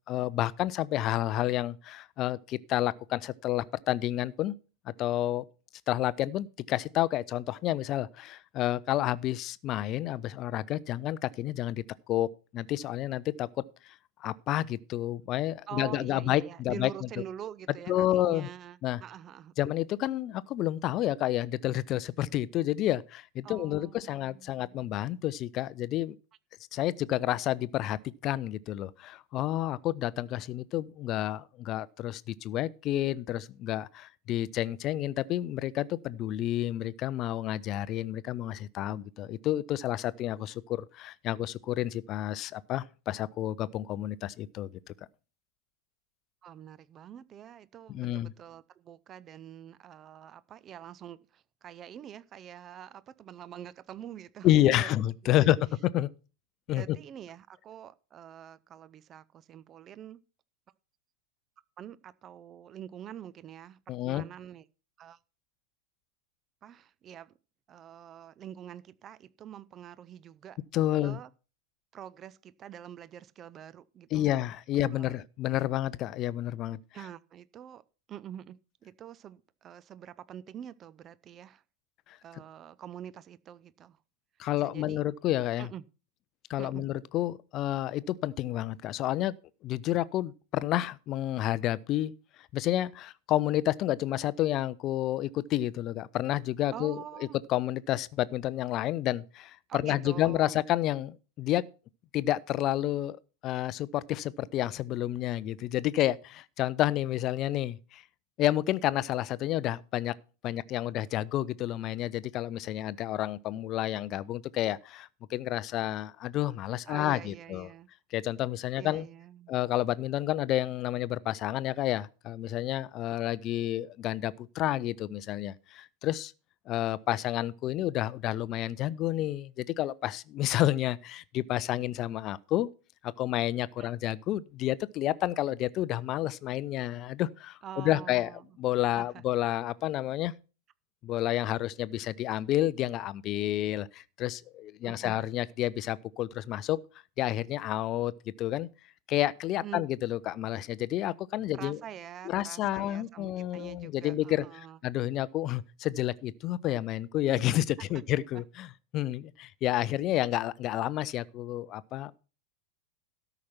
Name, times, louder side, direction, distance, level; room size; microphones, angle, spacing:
voice 1, 0.1-4.6 4.9-5.4 5.9-13.5 14.2-16.9 17.9-18.5 18.8-19.0 19.6-26.2 26.7-44.7 47.9-48.3 54.4-55.6 55.8-56.1 56.7-57.0 63.9-64.2 70.7-71.2 74.1-76.8 84.4-85.7 86.5-89.3 89.6-92.1 92.5-97.0 97.5-101.6 102.1-108.0 108.4-110.1 110.4-117.7 118.1-119.0 119.5-126.3 126.7-132.7 133.0-138.3 138.6-140.3 141.0-146.8 147.2-148.1 148.4-148.7 149.1-151.8 152.3-154.4 154.8-158.7 158.9-162.1, left 14 dB, 35° left, 0.5 m, -30 dB
voice 2, 15.7-19.5 23.4-24.8 46.4-54.9 55.2-55.6 56.7-60.2 61.8-64.7 65.0-65.2 66.6-67.3 67.7-70.6 71.0-71.3 71.9-74.4 74.7-75.2 76.9-77.8 78.1-81.6 82.2-84.0 84.5-85.0 85.6-85.8 86.6-86.8 96.7-97.4 99.7-100.6 116.9-117.9 118.8-119.5 123.1-123.2 133.8-133.9 137.6-138.6 139.0-139.2 144.8-145.2 149.6-149.8 151.5-154.8 157.9-158.0 158.3-158.4, right 10 dB, 30° right, 0.5 m, -46 dB
13.0 x 5.9 x 5.8 m
figure-of-eight pair, 90°, 0 cm